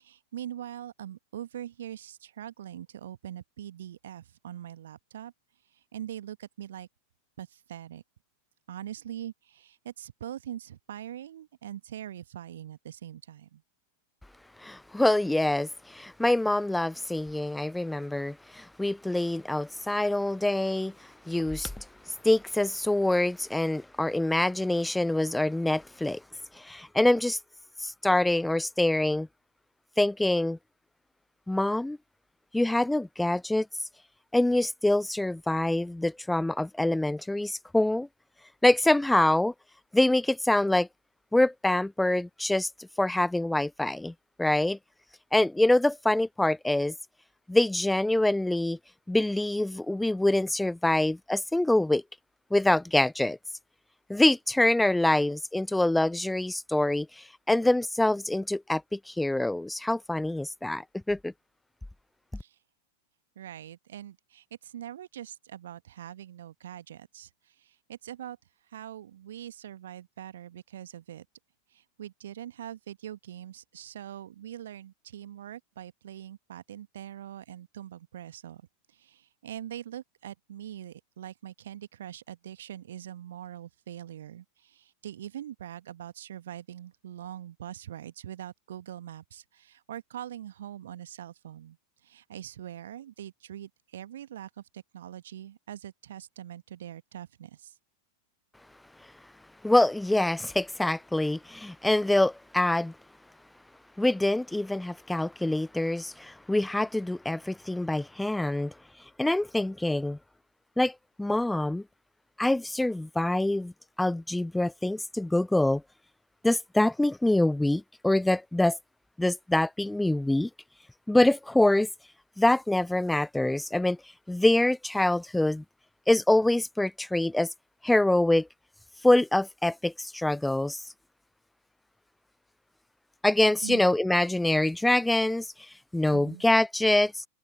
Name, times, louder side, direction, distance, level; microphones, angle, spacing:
voice 1, 0.0-5.3 5.7-6.9 7.4-8.0 8.7-13.6 62.4-62.6 63.3-68.4 68.7-71.2 71.7-78.6 78.9-91.8 92.0-97.7 133.6-133.8 136.1-136.4, right 11 dB, 60° right, 1.5 m, -42 dB
voice 2, 14.6-26.2 26.5-27.4 27.8-29.3 30.0-30.6 31.5-32.0 32.5-33.7 34.3-38.1 38.6-39.5 39.9-40.9 41.3-42.7 43.0-44.1 44.4-44.8 45.3-46.9 47.5-48.8 49.1-52.0 52.5-53.4 54.1-61.3 99.6-102.9 104.0-108.7 109.2-110.2 110.8-111.8 112.4-113.7 114.0-115.8 116.4-118.8 119.2-120.5 121.1-121.9 122.4-124.0 124.3-125.6 126.1-127.5 127.8-128.5 129.0-130.8 133.2-137.2, left 1 dB, 5° left, 0.5 m, -25 dB
figure-of-eight pair, 90°, 0 cm